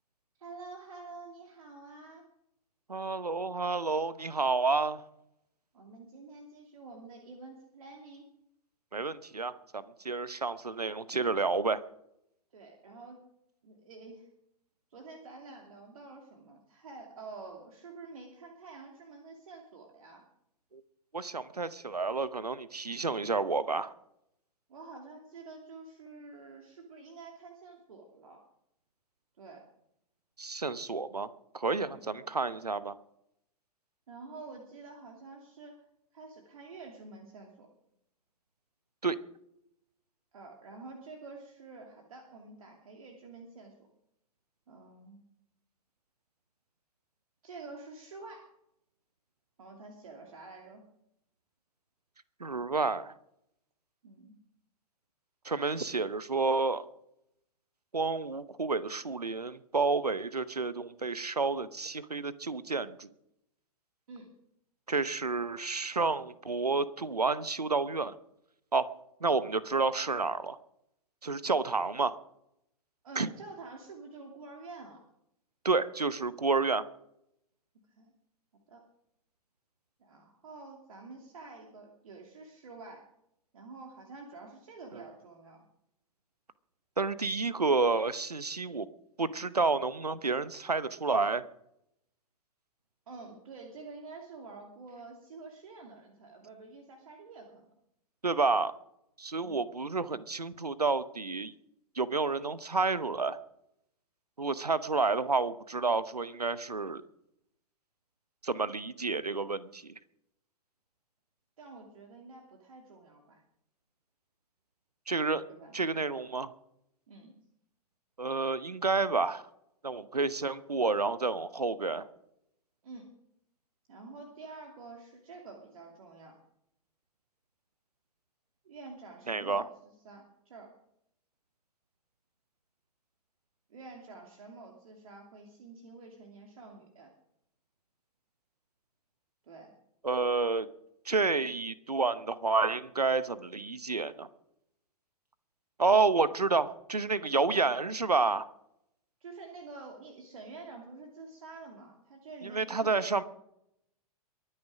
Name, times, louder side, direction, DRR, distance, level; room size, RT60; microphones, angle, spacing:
voice 1, 0.4-2.2 5.7-8.3 12.5-13.2 13.6-14.3 14.9-20.2 24.7-28.4 29.4-29.6 34.1-35.8 36.1-37.7 40.3-43.7 44.7-45.2 47.4-48.5 49.6-50.8 54.0-54.4 64.1-64.3 73.0-75.0 77.9-78.1 78.7-78.8 80.0-83.1 83.5-85.7 93.1-97.7 111.6-113.4 115.6-115.7 117.1-117.3 122.8-123.0 123.9-126.4 128.6-130.7 133.7-137.1 139.4-139.7 149.2-153.2, right 3 dB, 65° right, 2 dB, 2.8 m, -48 dB
voice 2, 2.9-5.0 8.9-11.8 20.7-20.8 21.1-23.9 30.4-33.0 39.0-39.2 52.4-53.1 55.4-56.9 57.9-63.1 64.9-68.1 68.7-68.9 69.2-70.6 71.2-72.2 73.2-73.3 75.6-76.9 87.0-88.9 89.2-91.4 98.2-98.7 99.2-101.5 101.9-103.4 104.4-107.0 108.4-109.9 115.1-115.4 115.7-116.5 118.2-119.4 119.8-122.0 129.3-129.7 140.0-140.7 141.0-144.3 145.8-148.5 152.4-153.2, right 4 dB, 90° right, 16 dB, 0.9 m, -30 dB
23.0 x 9.9 x 5.0 m, 0.78 s
figure-of-eight pair, 110°, 19 cm